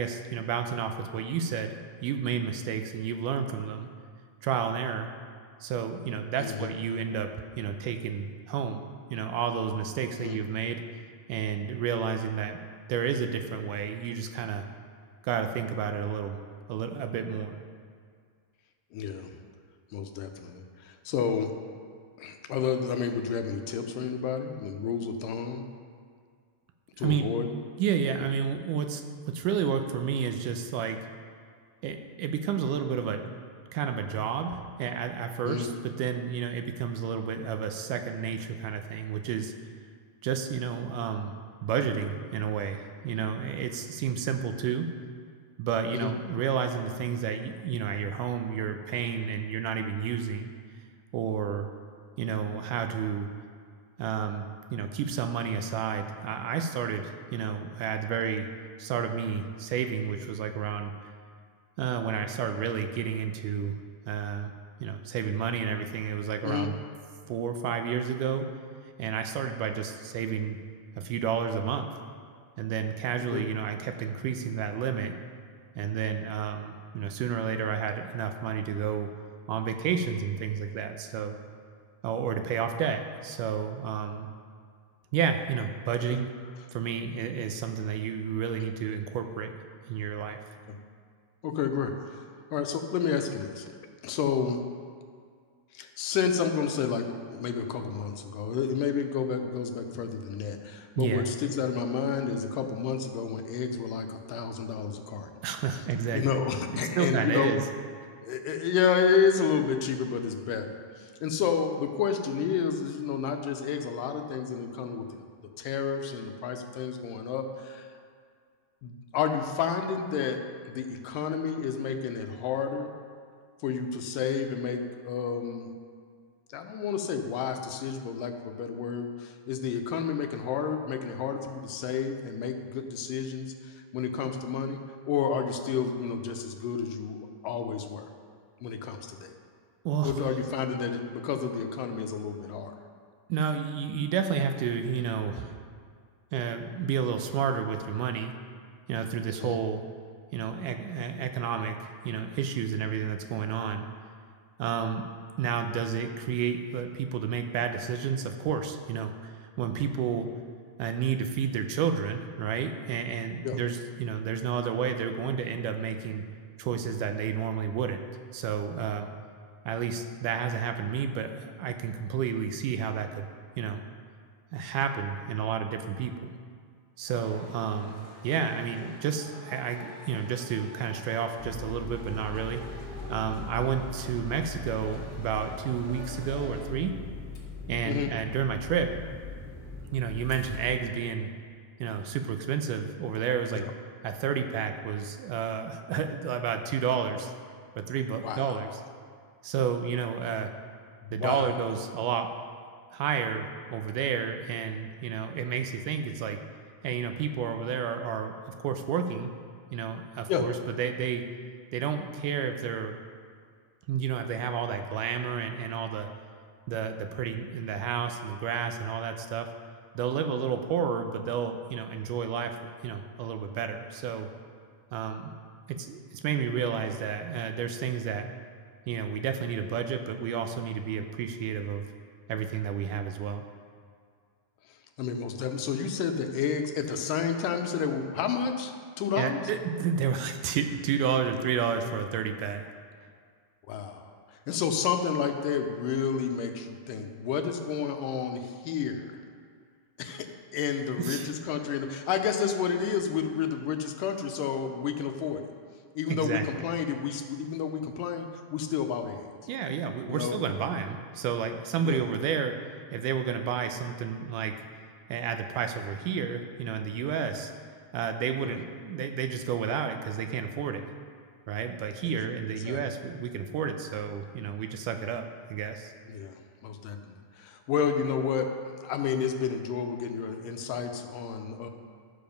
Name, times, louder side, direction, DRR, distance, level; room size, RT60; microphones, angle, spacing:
voice 1, 0.0-1.8 2.0-3.9 4.4-5.1 5.6-7.3 7.6-8.8 9.1-10.8 11.3-12.6 12.9-14.6 15.2-16.4 16.7-17.6 27.0-27.3 27.8-31.0 31.8-33.4 33.7-39.5 40.2-41.3 41.6-44.9 45.6-50.5 51.1-51.7 52.2-53.3 54.0-58.5 58.8-60.9 61.8-63.7 64.1-64.5 64.8-66.7 67.3-68.5 69.0-70.6 71.0-71.9 72.6-75.1 75.8-79.1 79.5-81.4 82.0-84.3 85.1-86.3 86.7-89.5 89.9-90.4 101.0-101.3 105.4-106.2 107.0-107.6 139.9-140.2 143.3-145.6 146.3-148.3 148.9-149.8 150.3-151.8 152.0-153.9 154.6-155.1 155.4-160.3 160.8-166.2 166.6-168.0 168.3-169.1 169.7-173.3 173.6-173.8 174.5-176.3 177.0-182.6 183.1-186.9 187.7-188.9 189.9-191.3 191.8-193.7 194.0-197.3 197.8-198.7 199.4-200.5 201.1-202.3 202.9-206.4 206.8-209.3 209.7-211.2 211.7-213.0 213.9-216.1 216.7-219.5 219.9-222.5 222.8-224.3 224.9-225.3 225.7-228.3 228.9-231.9 232.3-233.4 239.2-242.6 251.0-251.3 256.1-256.5 259.5-262.6 262.9-264.6 265.1-267.5 267.9-270.8 271.5-275.9, right 7 dB, 80° right, 7 dB, 2.2 m, -31 dB
voice 2, 6.4-6.7 10.1-10.4 18.9-19.4 19.9-21.5 22.2-25.7 27.0-27.5 35.4-35.7 45.9-46.1 66.4-66.7 73.3-73.4 86.1-86.3 90.7-90.8 91.4-92.3 92.5-93.7 94.0-94.6 95.7-97.1 97.3-105.3 106.1-107.6 108.2-115.2 115.6-117.9 118.8-120.4 120.7-122.9 123.6-125.7 126.5-134.8 135.1-138.1 138.6-139.4 140.0-142.7 149.4-149.6 163.4-163.6 187.9-188.1 193.6-193.7 198.1-198.6 201.0-201.5 210.3-210.4 235.0-239.4 243.7-249.2 250.0-250.3 250.5-255.4 255.9-259.3 260.1-260.4 261.8-262.0 268.4-268.6 272.0-272.1 272.6-272.8 276.1-281.7, left 7 dB, 90° left, 6 dB, 2.4 m, -30 dB
sound 1, 177.1-186.7, right 1 dB, 35° right, 2.0 m, -46 dB
sound 2, 181.4-190.8, left 4 dB, 35° left, 1.5 m, -41 dB
12.5 x 6.9 x 5.2 m, 2.1 s
omnidirectional pair, 3.7 m